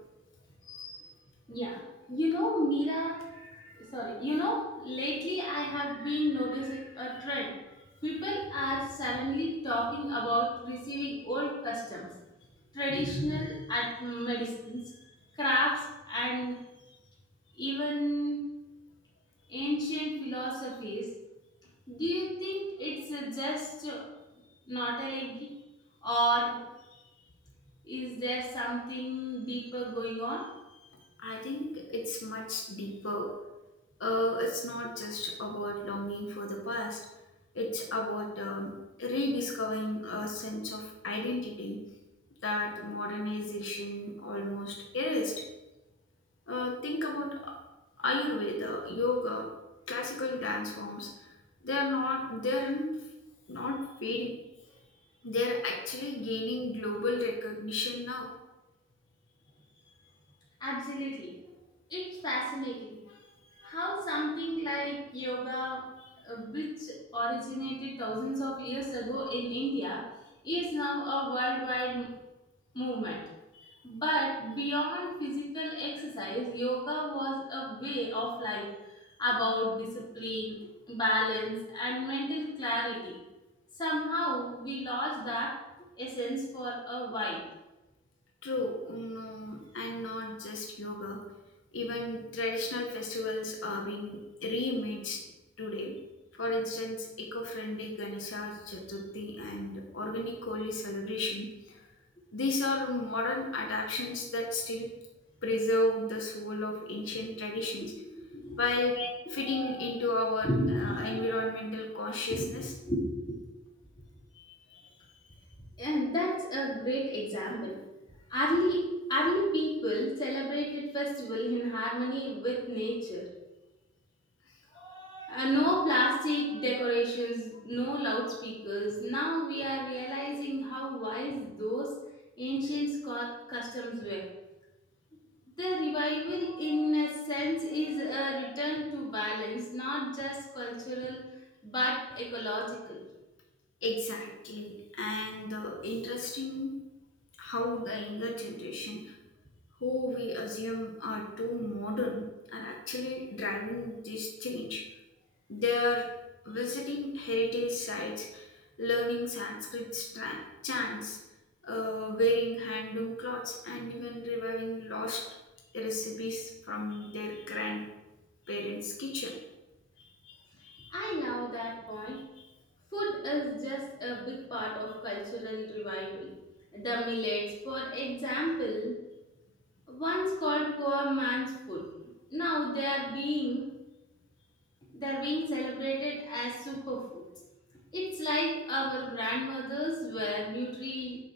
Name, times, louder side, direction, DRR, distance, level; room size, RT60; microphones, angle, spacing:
voice 1, 0.6-1.1 1.5-1.8 2.1-7.5 8.0-12.1 12.7-14.9 15.4-16.6 17.6-18.4 19.5-21.1 21.9-24.1 24.7-25.5 26.0-26.6 27.8-30.5 60.6-61.3 61.9-63.0 63.6-65.8 66.2-70.1 70.4-72.1 72.7-73.2 73.8-78.7 79.2-80.6 80.9-83.1 83.8-87.4 107.9-108.6 108.9-109.1 109.3-109.8 110.4-111.5 112.3-112.4 112.8-113.4 115.8-117.8 118.3-123.2 124.7-131.9 132.4-134.3 135.6-141.2 141.6-143.0 170.9-172.2 172.9-176.3 176.7-179.0 179.9-181.8 182.3-183.6 184.9-187.2 187.9-191.2, equal, 25° left, -6 dB, 3.3 m, -32 dB
voice 2, 31.2-33.3 34.0-37.0 37.5-38.7 39.0-41.8 42.4-45.3 46.5-47.5 48.0-49.5 49.9-51.1 51.6-52.9 53.5-54.3 55.2-58.3 63.1-63.2 63.6-63.7 73.5-73.7 88.4-91.2 91.7-95.2 95.6-95.9 96.3-101.5 102.3-104.9 105.4-107.9 108.6-108.9 109.3-112.7 114.3-114.5 114.7-114.9 143.8-146.7 147.4-149.1 149.8-154.8 155.5-156.1 156.4-161.2 161.6-165.2 165.7-167.8 168.5-169.4 170.2-170.9 171.6-171.7 172.4-172.5, left 2 dB, 90° left, 1 dB, 1.4 m, -33 dB
8.8 x 6.5 x 4.5 m, 1.0 s
head